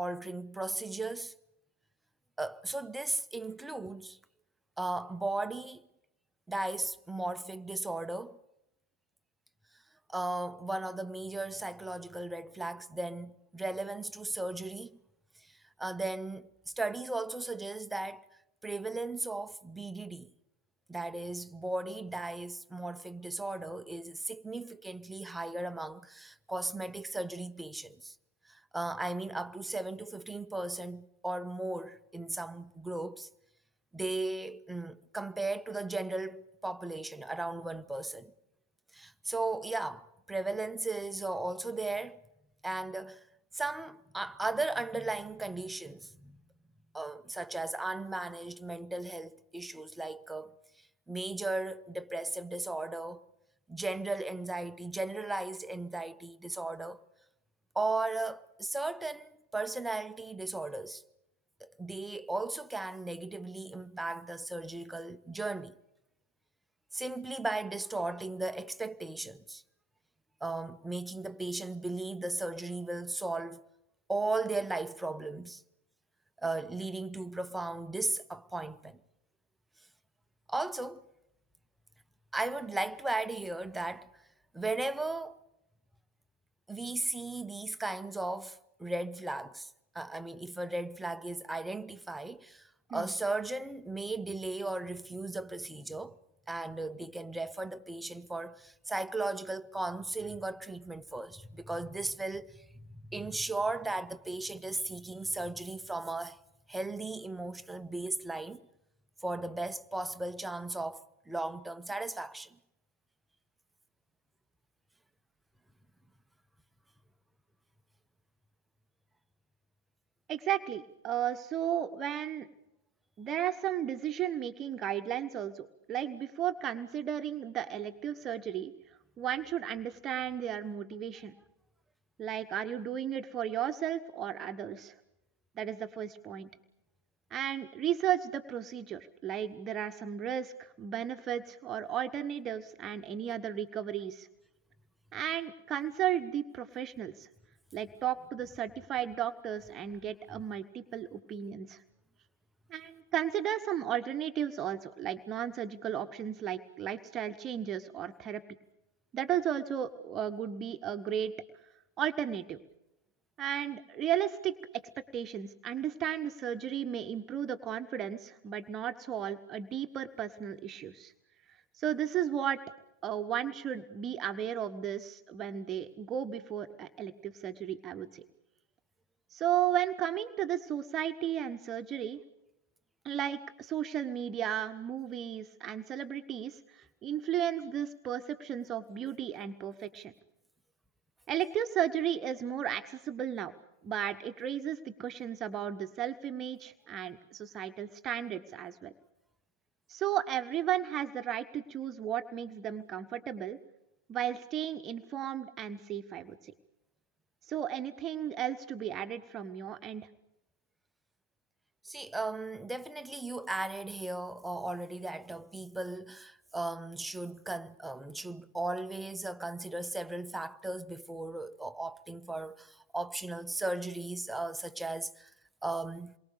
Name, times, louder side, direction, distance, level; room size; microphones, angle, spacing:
voice 1, 0.0-1.3 2.4-4.2 4.8-5.8 6.5-8.4 10.1-14.9 15.4-18.3 18.6-20.3 20.9-28.1 28.4-33.3 33.9-38.3 38.9-42.2 42.6-43.3 43.5-46.3 46.9-50.5 50.8-53.2 53.7-57.0 57.7-61.0 61.6-65.7 66.9-69.6 70.4-73.6 74.1-75.6 76.4-79.0 80.5-81.0 82.3-84.2 84.5-85.4 86.7-96.2 96.5-106.4 106.7-108.6 109.2-112.6 211.8-225.3 225.6-226.1, right 2 dB, 5° right, 1.2 m, -36 dB
voice 2, 120.3-122.5 123.2-128.7 129.2-131.3 132.2-134.9 135.6-136.5 137.3-144.3 145.1-147.3 147.7-151.8 152.7-158.4 159.1-161.3 162.0-162.6 163.4-164.6 165.1-171.1 171.8-172.6 173.0-178.2 179.3-182.2 183.0-190.1 191.3-193.5 193.8-198.9 199.9-203.6 204.1-206.5 207.4-210.1, right 10 dB, 30° right, 1.4 m, -34 dB
28.5 x 23.5 x 6.9 m
figure-of-eight pair, 90°, 0 cm